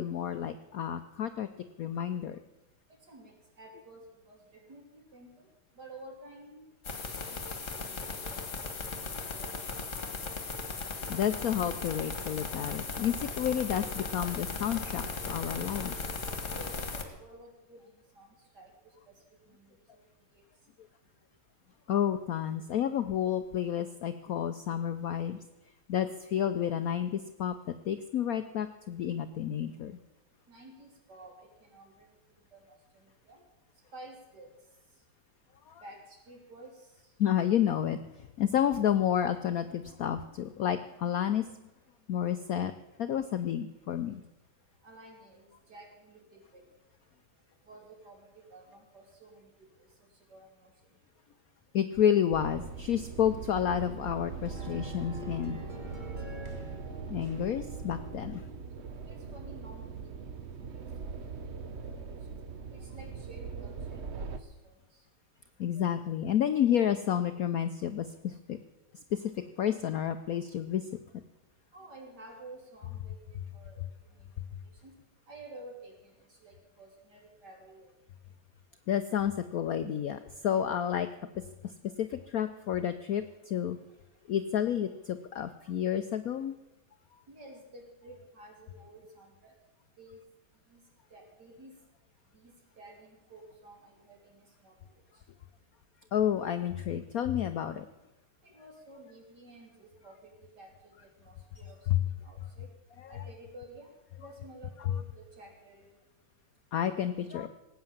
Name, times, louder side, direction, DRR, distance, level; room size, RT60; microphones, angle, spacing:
voice 1, 0.0-1.5 1.8-2.4 11.1-15.9 21.9-25.4 25.9-27.5 27.9-30.0 35.7-35.8 37.2-41.5 42.1-42.7 43.0-44.2 51.7-55.6 57.1-58.4 65.6-68.6 69.1-69.3 69.6-70.9 78.9-81.1 82.0-83.8 84.3-86.5 96.1-97.9 101.9-102.0 106.7-107.5, left 9 dB, 80° left, 10 dB, 0.7 m, -30 dB
voice 2, 3.1-5.4 5.8-6.7 7.3-9.9 16.5-18.7 19.1-20.0 20.3-20.4 30.5-32.1 32.5-32.6 33.3-33.4 33.9-34.5 35.8-36.7 44.8-46.6 47.7-49.7 50.3-50.7 59.1-60.0 60.3-61.1 62.1-62.2 62.8-64.7 71.7-73.2 73.5-73.8 74.8-74.9 75.3-76.1 76.4-77.9 87.3-89.5 90.0-90.2 90.7-90.8 91.1-91.7 92.4-94.7 98.4-101.8 102.2-102.7 103.1-103.9 104.2-105.9, right 2 dB, 50° right, 1 dB, 3.7 m, -52 dB
sound 1, 6.8-17.0, left 4 dB, 40° left, 1.8 m, -37 dB
sound 2, 52.3-64.4, right 5 dB, 80° right, 0.6 m, -41 dB
sound 3, 54.5-58.6, equal, 25° right, 1.5 m, -46 dB
18.5 x 8.8 x 7.2 m, 0.98 s
omnidirectional pair, 2.3 m